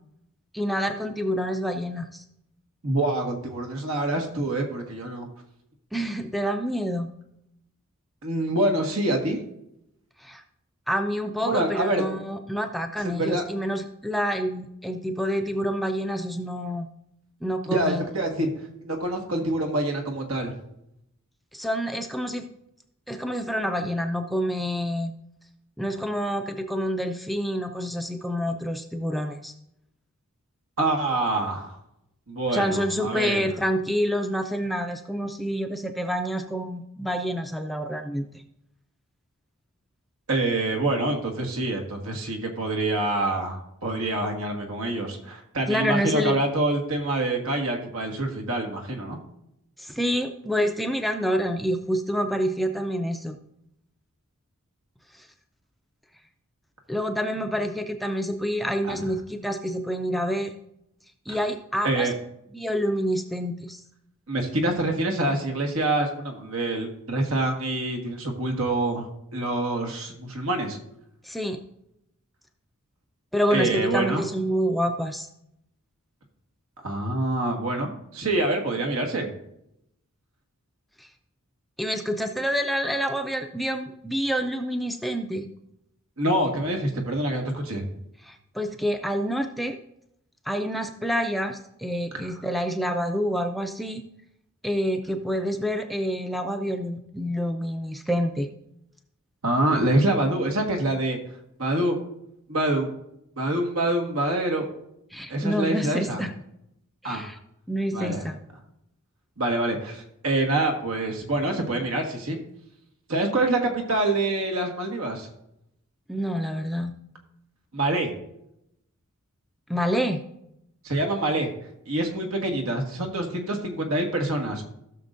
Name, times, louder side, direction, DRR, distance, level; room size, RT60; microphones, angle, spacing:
voice 1, 0.5-2.2 5.9-7.1 10.2-10.4 10.9-16.9 17.4-18.1 21.5-22.5 23.1-25.1 25.8-29.5 32.5-38.4 45.7-46.4 49.8-53.4 55.2-55.3 56.9-60.5 61.3-62.1 62.5-63.8 71.2-71.6 73.3-75.3 81.0-81.1 81.8-85.5 88.2-89.8 90.5-94.0 94.6-98.5 105.1-106.3 107.0-107.4 107.7-108.4 116.1-116.9 119.7-120.2, equal, ahead, 5 dB, 0.4 m, -27 dB
voice 2, 2.8-5.3 8.2-9.4 11.4-12.0 13.0-13.4 17.6-18.5 18.8-20.5 30.8-31.8 32.3-33.5 40.3-49.2 58.8-59.0 61.3-61.4 61.8-62.1 64.3-70.8 73.5-74.2 76.8-79.3 86.2-87.8 99.4-101.2 101.6-102.0 102.5-102.9 103.4-104.7 105.3-106.2 107.0-107.3 107.9-108.2 109.4-112.4 113.1-115.3 117.7-118.1 120.8-121.5 121.9-124.6, right 2 dB, 75° right, 2 dB, 1.7 m, -26 dB
16.0 x 6.4 x 2.6 m, 0.80 s
head